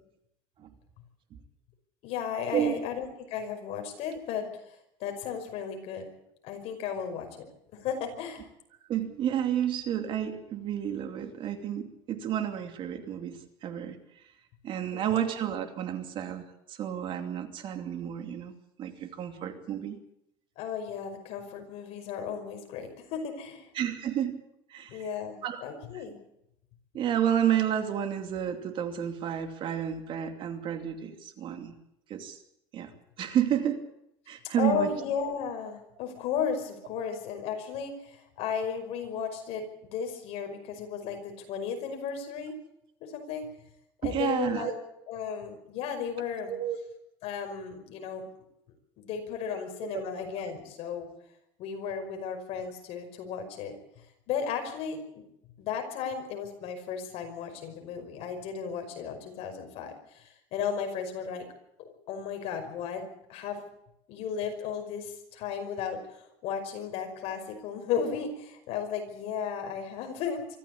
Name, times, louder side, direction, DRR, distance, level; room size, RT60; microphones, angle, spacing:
voice 1, 2.0-4.7 5.0-6.1 6.4-7.5 7.7-8.5 14.9-15.2 20.6-23.7 24.9-26.2 34.6-42.6 43.0-43.5 44.0-44.8 45.1-46.5 47.2-48.3 49.0-51.1 51.6-53.7 54.3-55.2 55.6-61.5 61.8-63.0 63.3-63.6 64.1-70.4, left 7 dB, 55° left, 5 dB, 5.4 m, -35 dB
voice 2, 8.9-14.2 14.6-18.5 18.8-20.0 23.7-24.3 24.7-25.0 25.4-25.6 26.9-31.7 32.1-32.4 32.7-32.9 33.2-33.8 34.3-34.9 44.0-44.7 46.5-46.8 49.9-50.0, right 10 dB, 40° right, 6 dB, 2.7 m, -30 dB
24.5 x 14.5 x 8.5 m, 0.80 s
cardioid pair, 150°, 13 cm